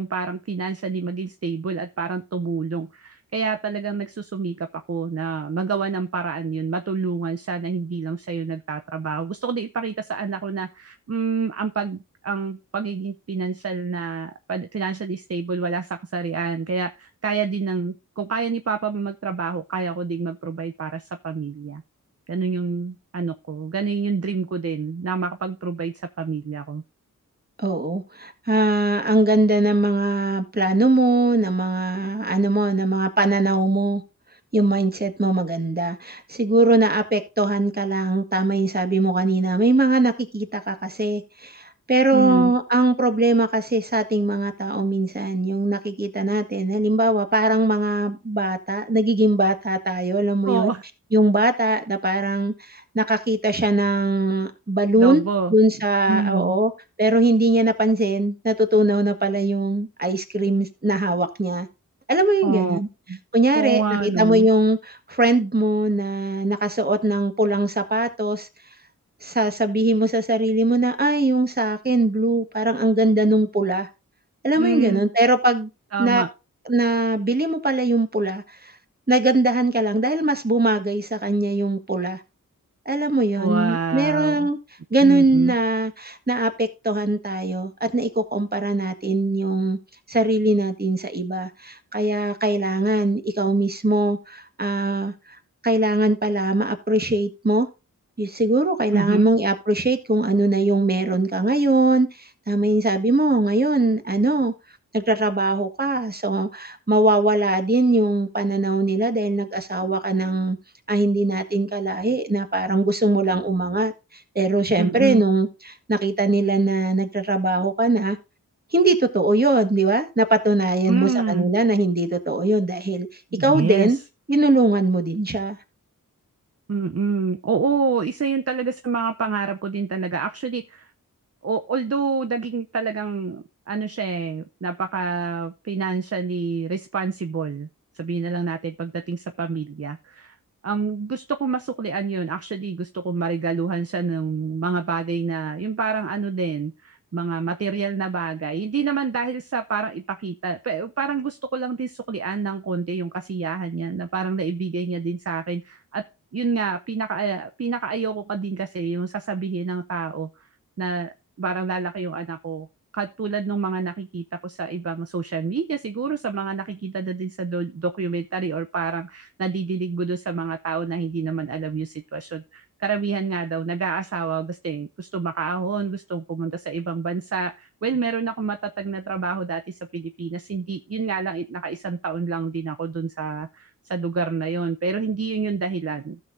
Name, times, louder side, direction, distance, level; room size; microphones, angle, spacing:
voice 1, 0.0-21.8 22.3-26.8 42.1-42.5 50.5-50.8 55.0-55.5 56.1-56.6 62.4-62.8 63.1-63.2 63.5-64.5 74.6-75.1 75.9-76.3 83.3-84.5 85.0-85.5 98.9-99.3 114.8-115.2 120.9-121.5 123.3-124.0 126.7-130.9 131.4-137.7 137.9-140.4 140.6-156.0 156.3-160.3 160.8-162.7 162.9-186.2, right 5 dB, 45° right, 0.7 m, -27 dB
voice 2, 27.6-34.0 34.5-50.7 51.1-55.2 55.5-56.7 57.0-61.7 62.1-62.9 63.3-68.5 69.2-73.9 74.4-75.7 76.0-76.2 76.7-78.7 79.1-82.2 82.8-84.6 84.9-89.8 90.1-95.1 95.6-97.7 98.2-104.5 104.9-110.6 110.9-113.9 114.3-118.2 118.7-123.1 123.4-124.0 124.3-125.6, right 2 dB, 30° right, 1.6 m, -21 dB
15.5 x 6.4 x 2.6 m
wide cardioid pair, 75°, 34 cm